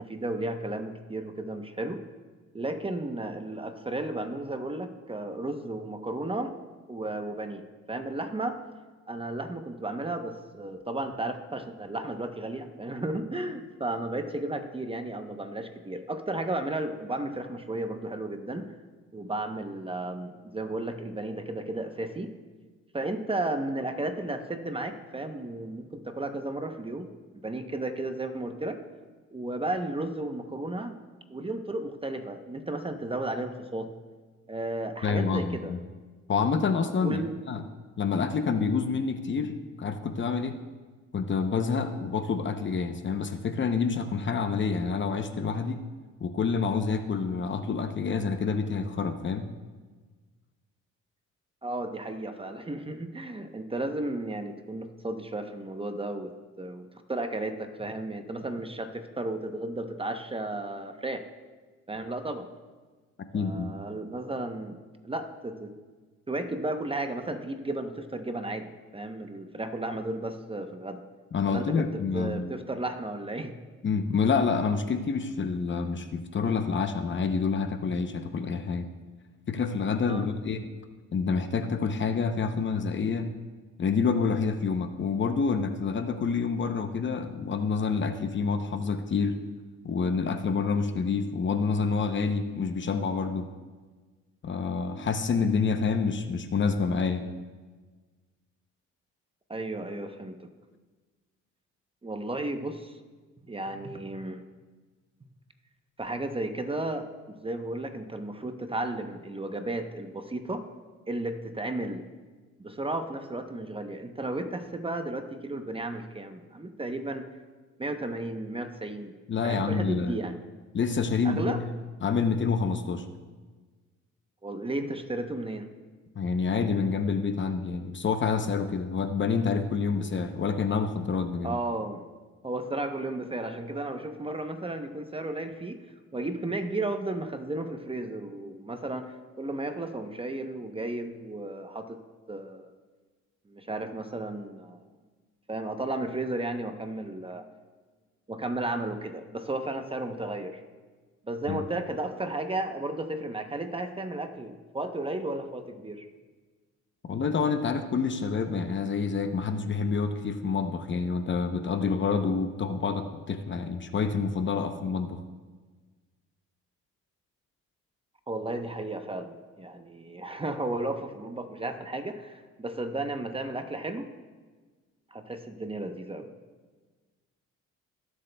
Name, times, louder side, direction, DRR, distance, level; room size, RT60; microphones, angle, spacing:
voice 1, 0.0-2.0 2.5-6.5 6.9-8.6 9.1-18.7 19.1-22.3 22.9-27.1 27.4-28.8 29.3-31.0 31.3-33.9 34.5-35.7 37.0-37.3 51.6-56.3 56.6-61.2 61.9-62.5 63.3-65.7 66.3-71.0 71.5-71.9 72.1-73.5 80.1-80.3 99.5-100.5 102.0-103.0 103.5-104.4 106.0-107.1 107.4-110.6 111.1-112.0 112.6-117.2 117.8-119.1 119.4-120.4 121.2-121.6 124.4-125.7 131.4-132.0 132.4-135.8 136.1-142.0 142.3-142.7 143.5-144.8 145.5-147.4 148.3-150.6 151.2-156.1 168.3-174.1 175.1-176.3, right 2 dB, 20° right, 7 dB, 0.8 m, -34 dB
voice 2, 35.0-35.8 36.3-37.6 38.0-40.6 41.1-45.8 46.2-49.5 63.3-63.7 71.3-72.4 73.8-78.9 79.5-80.7 81.1-83.3 83.8-89.4 89.8-93.5 94.4-97.2 119.3-120.2 120.7-121.7 122.0-123.1 126.2-131.5 151.5-151.6 157.0-165.2, left 5 dB, 40° left, 8 dB, 0.7 m, -28 dB
19.5 x 8.0 x 2.3 m, 1.4 s
cardioid pair, 90°, 30 cm